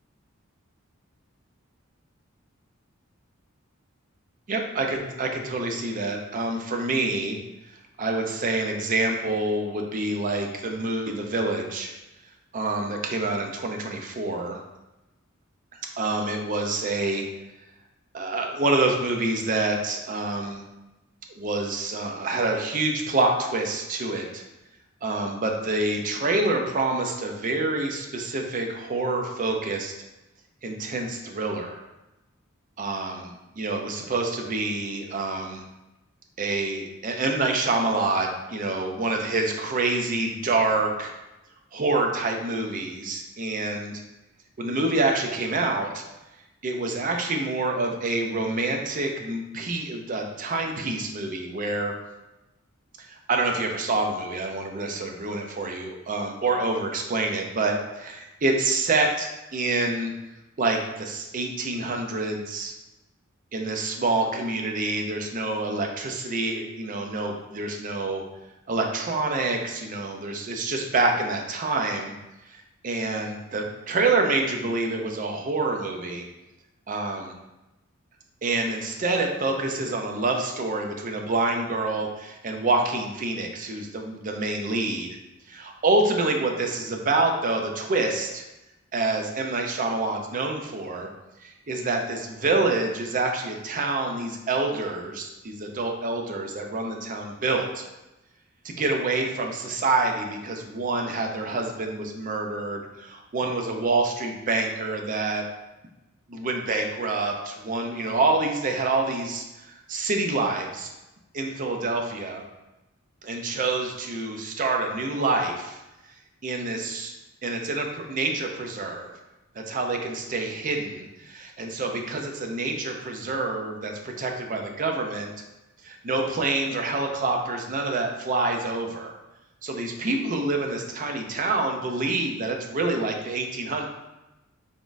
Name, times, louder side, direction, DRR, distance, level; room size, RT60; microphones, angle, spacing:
voice 1, 4.5-7.4 7.6-7.7 8.0-11.9 12.5-14.6 16.0-17.3 18.1-20.6 21.4-24.4 25.0-29.9 30.6-31.8 32.8-35.6 36.4-41.1 41.7-43.9 44.6-46.0 46.6-51.9 53.0-60.1 60.6-62.7 63.5-68.2 68.7-72.1 72.5-76.3 76.9-77.3 78.4-85.2 85.5-88.4 88.9-91.1 91.4-97.8 98.6-105.5 106.3-110.9 111.3-112.4 113.2-115.8 116.4-117.1 117.4-119.1 119.7-125.3 125.8-129.2 129.6-133.9, right 2 dB, 40° right, 3 dB, 0.5 m, -27 dB
3.9 x 3.5 x 2.5 m, 0.97 s
head